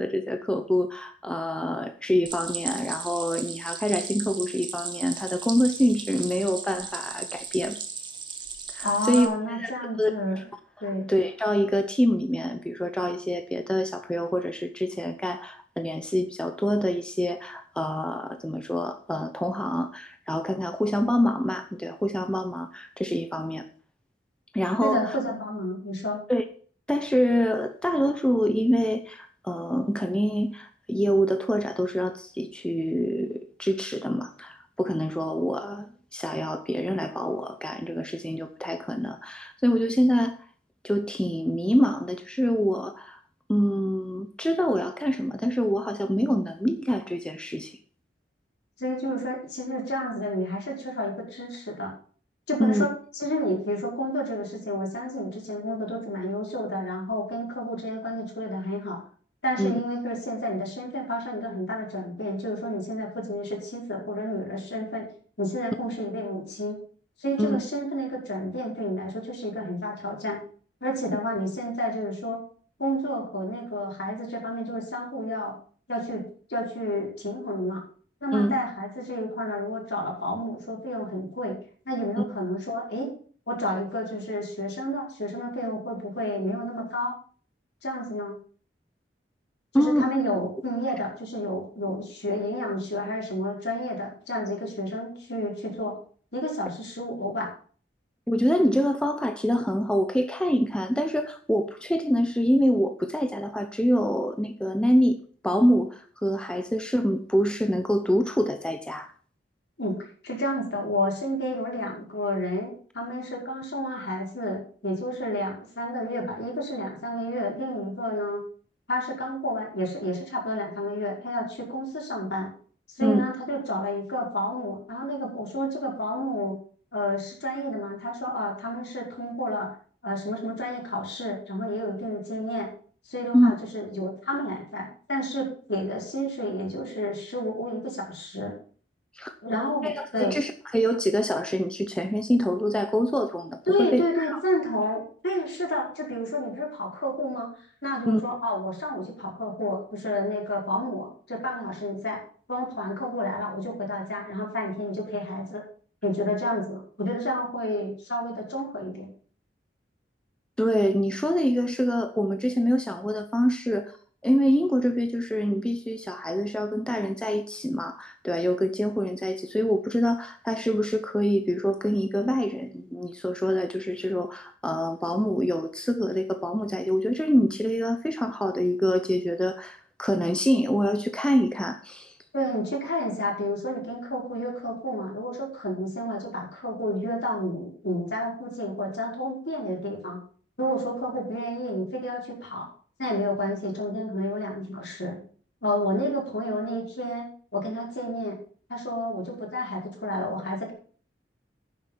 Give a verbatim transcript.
这些客户，呃，是一方面，然后你还要开展新客户是一方面，他的工作性质没有办法改变。所以哦，那这样子，对，对，招一个 team 里面，比如说招一些别的小朋友，或者是之前干呃联系比较多的一些呃怎么说呃同行，然后看看互相帮忙嘛，对，互相帮忙，这是一方面。然后对的，互相帮忙，你说，对，但是大多数因为呃肯定业务的拓展都是让自己去支持的嘛，不可能说我想要别人来帮我干这个事情就不太可能，所以我就现在就挺迷茫的，就是我嗯知道我要干什么，但是我好像没有能力干这件事情。所以就是说，其实这样子的你还是缺少一个支持的，就比如嗯说，其实你比如说工作这个事情，我相信你之前工作都是蛮优秀的，然后跟客户之间关系处理的很好。但是嗯因为就是现在你的身份发生一个很大的转变，就是说你现在不仅仅是妻子或者女儿的身份，你现在更是一位母亲，所以这个嗯身份的一个转变对你来说就是一个很大挑战。而且的话，你现在就是说工作和那个孩子这方面就是相互要要去要去平衡嘛。那么嗯带孩子这一块儿呢，如果找了保姆，说费用很贵，那有没有可能说，诶，我找一个就是学生的，学生的费用会不会没有那么高？这样子呢？就是他嗯们有毕业的，就是有有学营养学还是什么专业的这样子一个学生去去做，一个小时十五欧吧。我觉得你这个方法提的很好，我可以看一看。但是我不确定的是，因为我不在家的话，只有那个 nanny 保姆和孩子是不是能够独处的在家？嗯，是这样子的，我身边有两个人，他们是刚生完孩子，也就是两三个月吧，一个是两三个月，另一个呢，他是刚过完，也是也是差不多两三个月，他要去公司上班，所以呢，嗯他就找了一个保姆，然后那个我说这个保姆呃是专业的吗？他说啊，他们是通过了呃什么什么专业考试，然后也有一定的经验，所以的话嗯就是由他们来带，但是给的薪水也就是十五欧一个小时。然后可以至对少可以有几个小时，你是全身心投入在工作中的，不会被。对对对，赞同。对，是的。就比如说你不是跑客户吗？那就是嗯说哦，我上午去跑客户，就是那个保姆这半个小时你在，帮跑完客户来了，我就回到家，然后半天你就陪孩子。你觉得这样子吗？我觉得这样会稍微的综合一点。对你说的一个是个我们之前没有想过的方式，因为英国这边就是你必须小孩子是要跟大人在一起嘛，对吧？又跟监护人在一起，所以我不知道他是不是可以，比如说跟一个外人，你所说的就是这种呃保姆有资格的一个保姆在一起，我觉得这是你提了一个非常好的一个解决的可能性，我要去看一看。对，你去看一下，比如说你跟客户约客户嘛，如果说可能性的话，就把客户约到你你们家的附近或者交通便利的地方。如果说客户不愿意，你非得要去跑，那也没有关系，中间可能有两个小时。呃，我那个朋友那一天我跟他见面，他说我就不带孩子出来了，我孩子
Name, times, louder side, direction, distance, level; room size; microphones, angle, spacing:
voice 1, 0.0-7.8 8.7-9.3 9.6-9.7 10.0-10.1 11.1-23.6 24.5-25.1 26.3-26.4 26.9-40.4 40.8-43.2 43.5-47.7 52.6-52.9 59.6-59.8 67.4-67.6 78.3-78.6 82.2-82.3 89.7-90.1 98.3-105.2 105.4-109.1 123.0-123.3 133.3-133.5 139.2-139.3 139.8-144.4 148.1-148.2 160.6-163.9 164.2-182.1, equal, 5° left, 0.8 m, -25 dB
Stream, 2.3-9.3, right 6 dB, 25° right, 1.7 m, -35 dB
voice 2, 8.8-10.5 10.8-11.1 24.8-26.2 48.8-51.9 52.5-52.9 53.2-59.0 59.4-65.1 65.4-66.8 67.2-70.4 70.8-72.4 72.8-75.5 75.9-77.8 78.2-81.6 81.9-83.1 83.5-87.1 87.8-88.4 89.7-96.0 96.3-97.5 109.8-110.0 110.2-118.4 118.9-122.5 123.0-126.5 126.9-129.7 130.0-132.7 133.1-138.6 139.4-140.4 143.7-147.5 147.8-152.2 152.5-155.6 156.0-159.1 182.3-190.2 190.6-192.7 193.0-195.2 195.6-197.3 197.5-198.4 198.7-200.7, equal, 65° left, 5.4 m, -30 dB
10.0 x 7.2 x 7.6 m
head